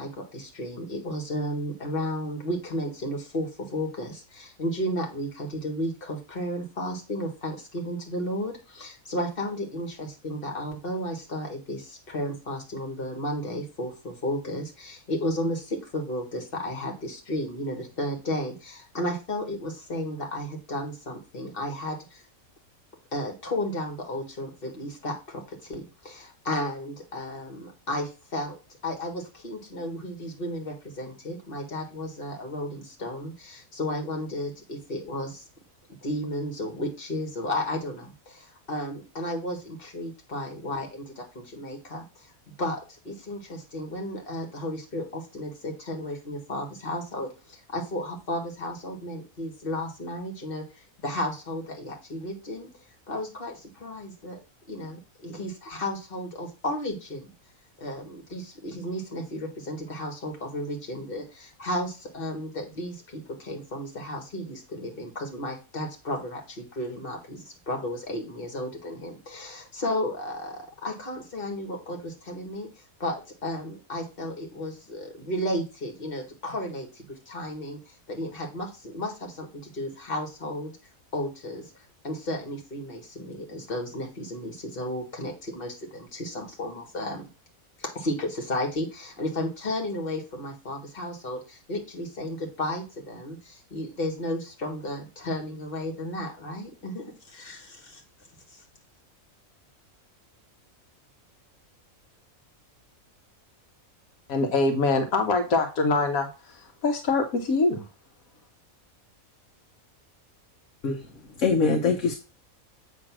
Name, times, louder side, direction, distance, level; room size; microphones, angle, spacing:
voice 1, 0.0-22.2 23.1-28.6 28.8-35.4 36.0-42.3 42.6-42.8 43.1-52.7 53.1-54.4 54.7-57.3 57.8-72.7 73.0-77.8 78.1-80.7 81.1-81.7 82.0-87.3 87.8-98.0 98.5-98.6, left 1 dB, 40° left, 1.9 m, -33 dB
voice 2, 104.3-107.9, left 3 dB, 80° left, 1.4 m, -24 dB
voice 3, 111.4-112.1, left 4 dB, 65° left, 1.3 m, -23 dB
7.6 x 3.1 x 6.0 m
omnidirectional pair, 1.4 m